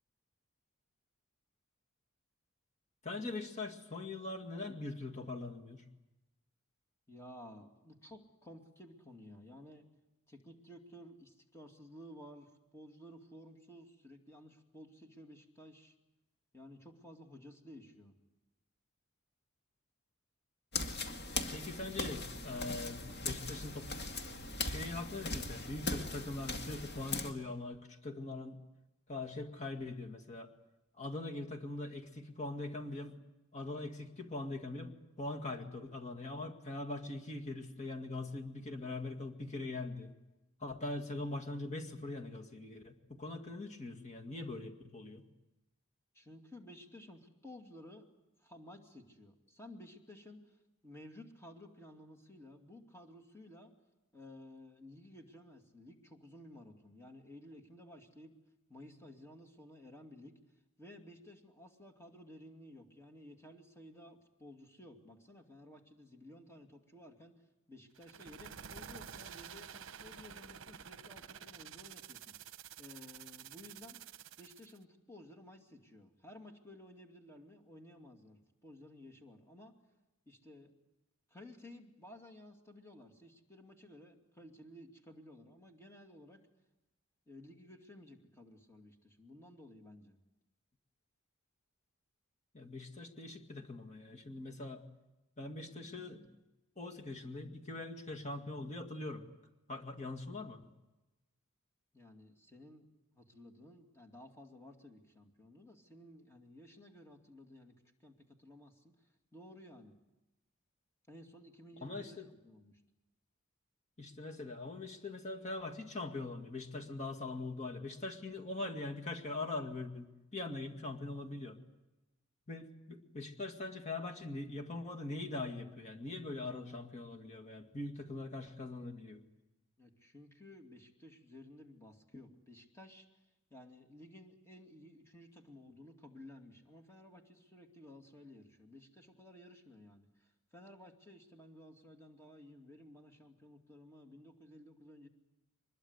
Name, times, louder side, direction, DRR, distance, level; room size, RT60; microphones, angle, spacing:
voice 1, 3.0-5.8 21.5-23.9 24.6-28.6 29.1-30.5 31.0-33.2 33.5-40.1 40.6-45.2 92.5-94.8 95.4-96.3 96.8-99.2 99.7-100.6 111.8-112.3 114.0-121.6 122.5-129.2, left 2 dB, 35° left, 2 dB, 2.1 m, -42 dB
voice 2, 7.1-9.8 10.3-15.9 16.5-18.1 46.1-48.1 48.4-53.7 54.1-58.3 58.7-60.4 60.8-67.3 67.7-72.3 72.8-74.0 74.4-79.7 80.3-80.7 81.3-86.4 87.3-90.2 101.9-102.9 103.1-107.7 108.0-110.0 111.1-112.8 129.8-133.2 133.5-145.1, left 1 dB, 15° left, 3 dB, 2.6 m, -55 dB
sound 1, 20.7-27.3, left 2 dB, 50° left, 2.2 m, -40 dB
sound 2, 67.9-74.8, right 8 dB, 60° right, 0.9 m, -50 dB
24.0 x 21.5 x 8.3 m, 1.0 s
head